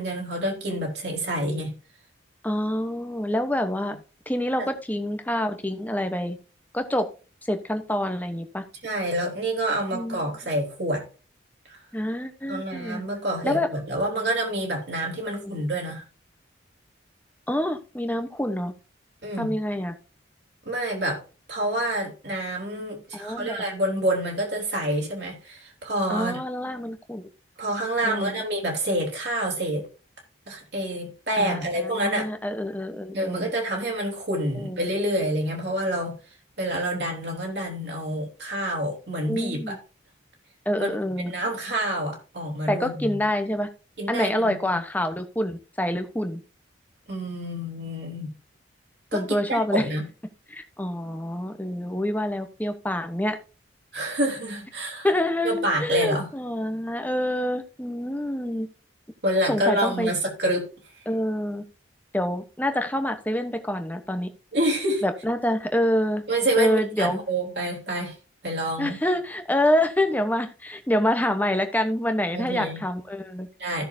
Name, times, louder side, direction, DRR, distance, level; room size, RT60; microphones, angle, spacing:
voice 1, 0.0-1.7 4.6-4.7 8.8-11.0 11.7-11.8 12.5-16.0 19.2-19.5 20.6-21.2 21.5-26.4 27.6-29.9 30.5-32.3 33.1-36.2 36.6-39.8 40.8-40.9 41.2-43.2 44.0-44.8 47.1-48.3 49.1-49.2 49.5-50.0 53.9-55.1 55.4-56.3 59.2-60.6 60.9-61.0 64.5-65.0 66.3-68.1 68.4-69.0 72.3-72.8 73.6-73.9, right 1 dB, 55° right, -1 dB, 3.1 m, -27 dB
voice 2, 2.4-4.0 4.3-6.4 6.7-7.1 7.4-8.6 9.9-10.2 11.9-13.0 13.4-13.7 15.2-15.6 17.5-18.7 19.4-19.9 23.1-23.6 26.1-27.3 28.0-28.4 31.4-33.5 34.6-34.8 39.3-39.8 40.6-41.3 42.7-43.7 44.1-46.4 49.1-49.9 50.5-53.4 55.0-58.7 59.4-60.1 61.1-61.6 62.1-64.3 65.0-66.2 66.6-67.2 68.8-73.5, left 1 dB, 10° left, 7 dB, 0.9 m, -26 dB
15.0 x 6.5 x 2.7 m, 0.34 s
head